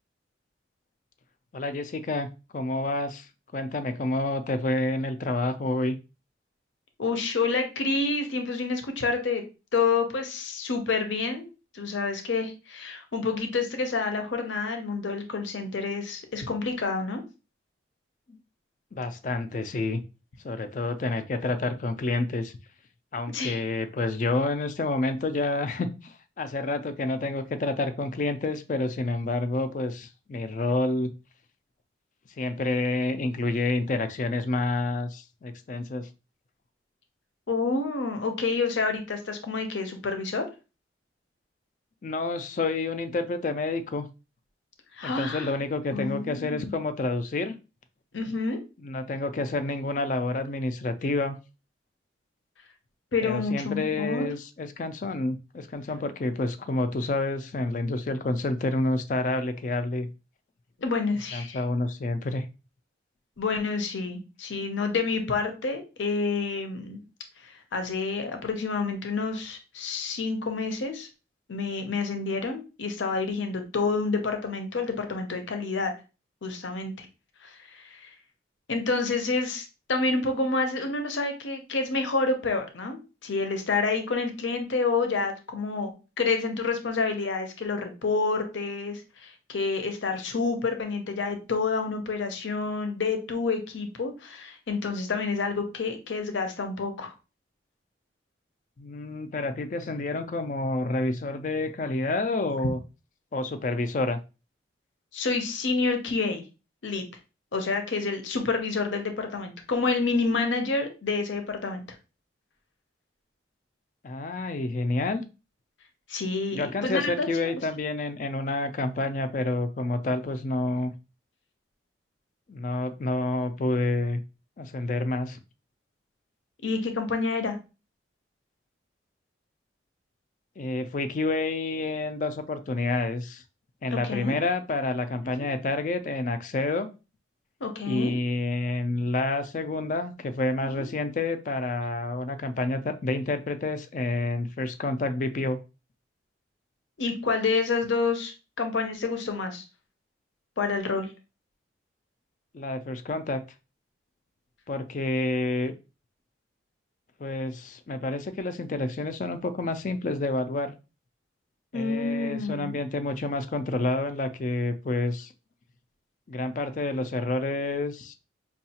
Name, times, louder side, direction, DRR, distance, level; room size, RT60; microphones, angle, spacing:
voice 1, 1.5-2.3 2.5-6.0 18.3-18.4 18.9-20.0 20.4-22.5 23.1-31.1 32.4-36.1 42.0-44.1 45.0-47.5 48.8-51.4 53.2-60.1 61.3-62.5 98.8-102.8 103.3-104.2 114.0-115.2 116.5-120.9 122.5-124.2 124.6-125.4 130.6-133.4 133.8-136.9 137.9-145.6 152.5-153.4 154.7-155.7 157.2-160.7 161.7-165.3 166.3-168.1, left 2 dB, 40° left, 10 dB, 0.3 m, -29 dB
voice 2, 7.0-9.4 9.7-17.2 23.3-23.6 37.5-40.5 44.9-45.5 45.9-46.7 48.1-48.6 53.1-54.3 60.8-61.6 63.4-67.0 67.4-71.1 71.5-75.9 76.4-77.1 77.4-78.1 78.7-85.9 86.2-97.1 105.1-106.4 106.8-107.0 107.5-111.8 116.1-117.6 126.6-127.6 133.9-134.4 135.4-135.5 137.6-138.1 140.6-140.9 147.0-149.6 150.6-151.1 161.7-162.7, left 4 dB, 75° left, 6 dB, 0.6 m, -28 dB
5.4 x 2.3 x 2.8 m, 0.30 s
head